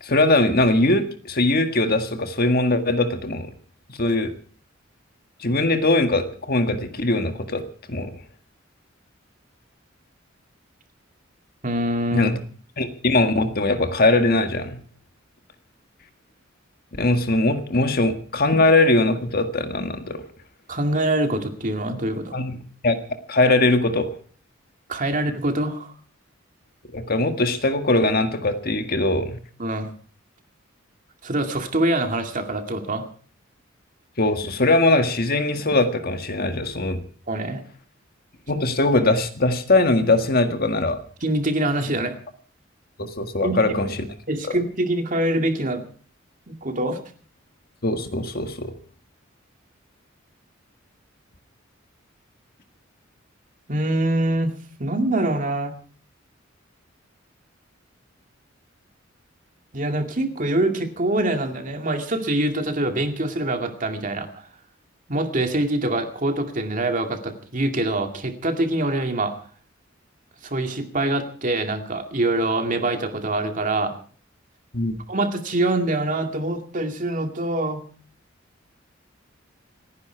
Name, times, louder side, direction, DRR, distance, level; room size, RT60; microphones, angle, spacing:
voice 1, 0.0-3.5 4.0-4.3 5.4-7.6 7.9-8.1 12.1-12.4 12.8-14.8 17.0-20.2 22.3-22.6 22.8-23.0 23.3-24.1 26.9-29.4 34.2-37.0 38.5-41.0 43.0-44.0 44.4-44.6 47.8-48.7 74.7-74.9, left 2 dB, 50° left, 7 dB, 1.7 m, -21 dB
voice 2, 11.6-12.3 20.7-22.3 24.9-25.9 29.6-29.9 31.2-33.1 37.3-37.6 41.2-42.2 43.4-43.6 44.3-45.8 46.5-47.0 53.7-54.5 54.8-55.7 59.7-64.5 65.1-69.3 70.4-74.0 75.1-77.8, right 1 dB, 40° right, 5 dB, 2.3 m, -24 dB
28.5 x 10.5 x 4.6 m, 0.44 s
head